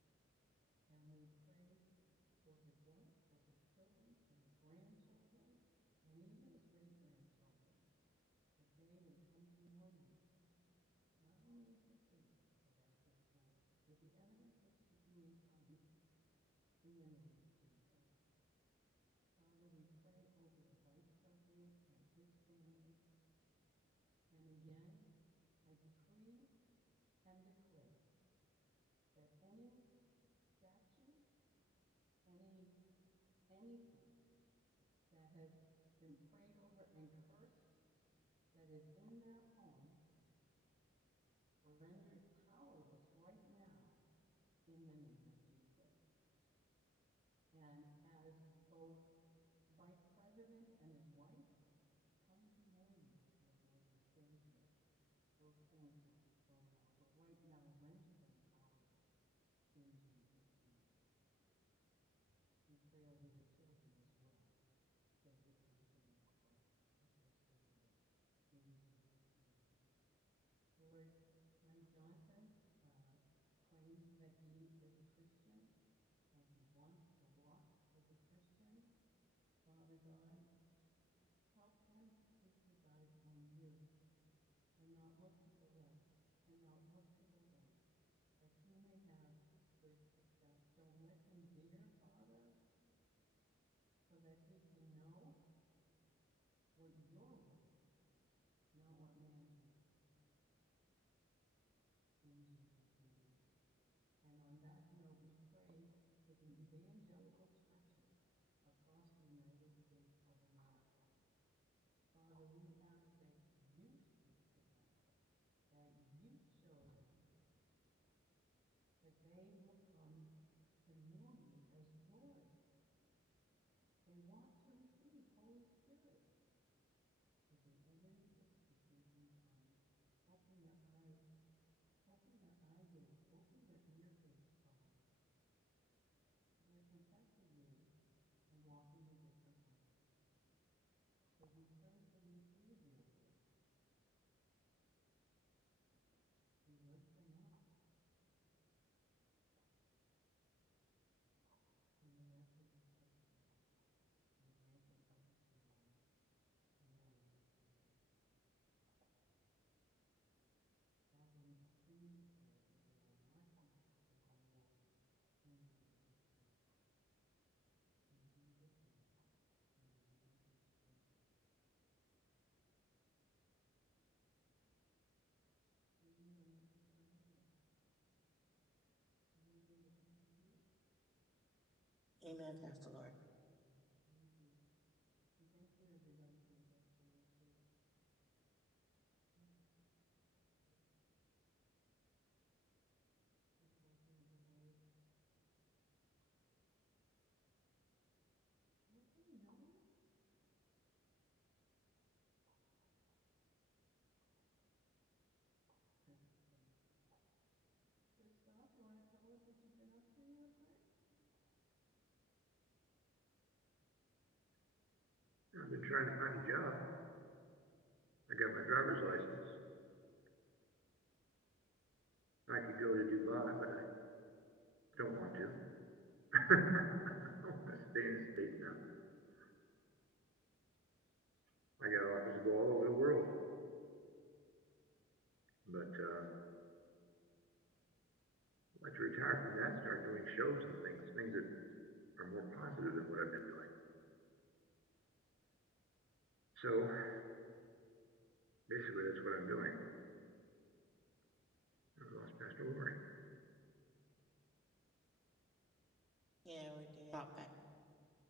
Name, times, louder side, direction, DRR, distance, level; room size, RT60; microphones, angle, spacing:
voice 1, 0.9-1.8 2.5-3.4 3.8-5.6 6.0-7.6 8.6-10.1 11.2-12.3 12.8-13.5 13.9-14.5 14.9-15.8 16.8-17.4 17.9-18.0 19.4-23.0 24.3-25.1 25.6-25.8 26.1-26.5 27.2-27.9 29.2-29.8 30.6-31.2 32.3-32.7 33.5-34.1 35.1-35.5 36.0-37.5 38.5-40.0 41.6-44.0 44.7-45.9 47.5-48.4 48.7-49.0 49.7-51.5 52.3-54.7 55.4-58.8 59.8-60.2 60.7-60.8 62.7-64.4 65.2-65.6 66.0-66.2 68.5-68.9 70.8-71.1 71.6-72.5 72.8-73.2 73.7-75.7 76.3-77.6 77.9-78.9 79.7-80.5 81.6-82.2 82.4-83.8 84.8-85.3 85.6-86.0 86.5-87.8 88.4-89.3 89.8-90.0 90.4-92.5 94.1-95.4 96.8-97.6 98.7-99.7 102.2-102.7 103.0-103.3 104.2-105.9 106.3-107.8 108.6-111.1 112.1-114.3 115.7-117.3 119.0-120.3 120.9-122.5 124.1-126.2 127.5-128.5 128.9-129.7 130.3-131.2 132.1-134.4 134.6-134.7 136.6-137.9 138.5-139.8 141.4-143.3 146.7-147.5 151.5-151.6 152.0-153.1 154.4-155.2 155.8-155.9 156.8-157.2 161.1-161.6 161.9-162.6 162.9-163.7 164.1-164.7 165.4-165.8 168.1-168.7 169.8-170.0 170.3-170.4 170.8-171.0 176.0-176.7 176.9-177.5 179.4-179.9 180.2-180.6 184.1-184.6 185.4-187.6 189.4-189.5 190.7-190.8 193.6-194.8 198.9-199.8 202.5-202.6 206.1-206.2 206.5-206.7 208.2-210.8 224.9-225.1, right 1 dB, 30° right, -1 dB, 2.1 m, -66 dB
voice 2, 182.2-183.1 256.4-257.5, equal, ahead, 0 dB, 2.7 m, -52 dB
voice 3, 215.5-216.8 218.3-219.4 222.5-223.8 225.0-225.6 226.3-228.8 231.8-233.3 235.7-236.3 238.8-241.5 242.2-243.7 246.6-247.2 248.7-249.8 252.0-252.9, right 2 dB, 80° right, 5 dB, 3.9 m, -40 dB
28.5 x 23.0 x 8.8 m, 2.1 s
head